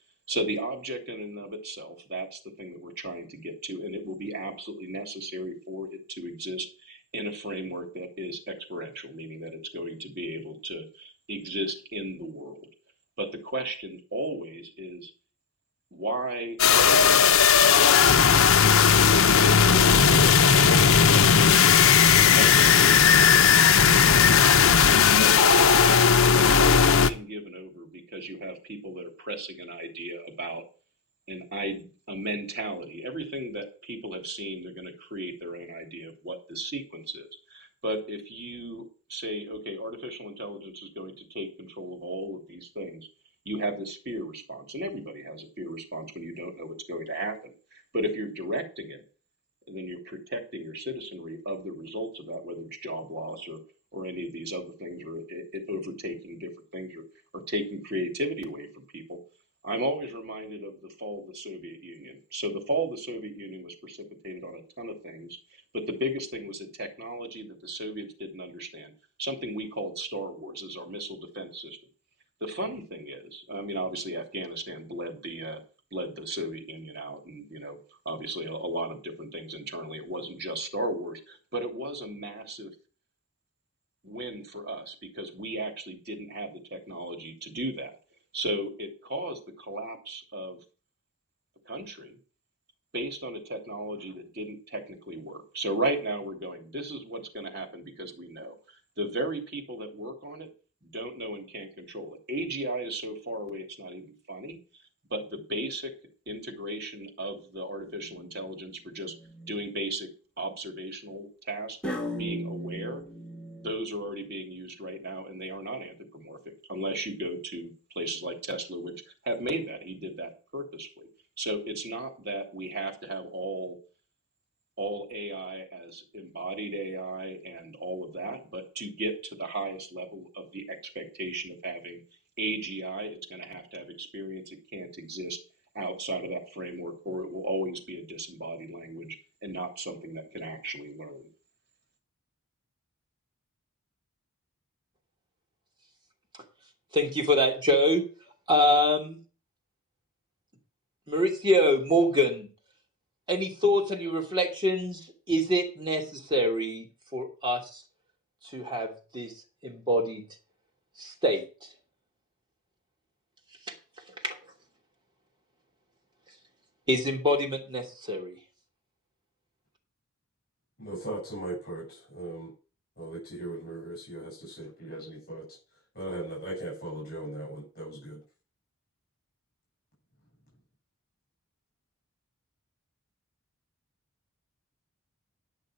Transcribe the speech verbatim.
So the object in and of itself, that's the thing that we're trying to get to, and it will be absolutely necessary for it to exist in a framework that is experiential, meaning that it's going to be able to exist in the world. But the question always is, why? Given over because you have people that are pressing an idea about an a mentality. Everything that people have seen, they're going to create their own idea of what the sequence is. But if you say, okay, artificial intelligence is going to take control of all of these things, you have this fear response, and everybody has a fear response when you don't know what's going to happen. But if you're directing it, and then you're protecting your citizenry of the results of that, whether it's job loss or, or any of these other things, or it, it overtaking different things, or, or taking creativity away from people, I'm always reminded of the fall of the Soviet Union. So the fall of the Soviet Union was precipitated on a ton of things, but the biggest thing was a technology that the Soviets didn't understand, something we called Star Wars, as our missile defense system. The funny thing is, I mean, obviously Afghanistan bled the uh, bled the Soviet Union out, and you know, obviously a, a lot of different things internally. It wasn't just Star Wars, but it was a massive win for us because we actually didn't have the technology to do that. So it caused the collapse of the country based on a technology that didn't technically work. So right now we're going, this is what's going to happen because we know. The very people that work on it don't know and can't control it. A G I is so far away it's not even funny, but the basic integration of the artificial intelligence for just doing basic observational tasks, being aware, those are already being used right now, and they are not anthropomorphic unless you go to places like Tesla, which have made that. He did that purposefully. So it's not that we have to have all all A I as embodied A I and all of that, but to get to the highest level of the expectation of having A G I, it's going to have to have experience. It can't exist outside of that framework, or it will always be a disembodied language and not something that can actually learn. Thank you for that, Joe. Um, Mauricio, Morgan, any thoughts, any reflections? Is it necessary for us to have this embodied state? Is embodiment necessary? No thoughts on my part. Um, I'll let you hear what Mauricio has to say if he has any thoughts. I don't have nothing. I can't follow Joe on that one. That was good.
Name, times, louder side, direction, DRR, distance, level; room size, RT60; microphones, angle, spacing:
voice 1, 0.3-12.6 13.2-15.1 15.9-21.6 22.3-24.2 24.6-25.4 26.3-30.6 31.3-43.1 43.4-49.0 49.7-53.6 53.9-57.0 57.3-59.2 59.6-65.4 65.7-68.9 69.2-71.8 72.4-75.6 75.9-77.8 78.0-82.7 84.0-88.0 88.3-90.6 91.6-92.2 92.9-98.5 99.0-100.5 100.8-104.6 105.1-105.9 106.3-109.1 109.5-110.1 110.4-111.8 112.2-113.0 113.6-121.1 121.4-123.8 124.8-129.1 129.4-132.0 132.4-135.4 135.7-139.2 139.4-141.3, right 1 dB, 45° right, 4 dB, 3.1 m, -35 dB
sound 1, 16.6-27.1, left 6 dB, 70° left, 0.9 m, -17 dB
sound 2, 107.9-108.4 109.0-109.6 111.8-113.7, equal, 5° left, 1.8 m, -36 dB
voice 2, 146.9-148.0 148.5-149.2 151.1-152.5 153.3-156.9 157.1-157.8 158.4-159.3 159.6-160.2 161.0-161.4 164.2-164.4 166.9-168.4, equal, 20° right, 1 dB, 2.9 m, -25 dB
voice 3, 170.8-172.5 173.0-175.4 175.9-178.2, right 1 dB, 45° left, -2 dB, 7.9 m, -38 dB
11.5 x 6.5 x 6.4 m, 0.35 s
head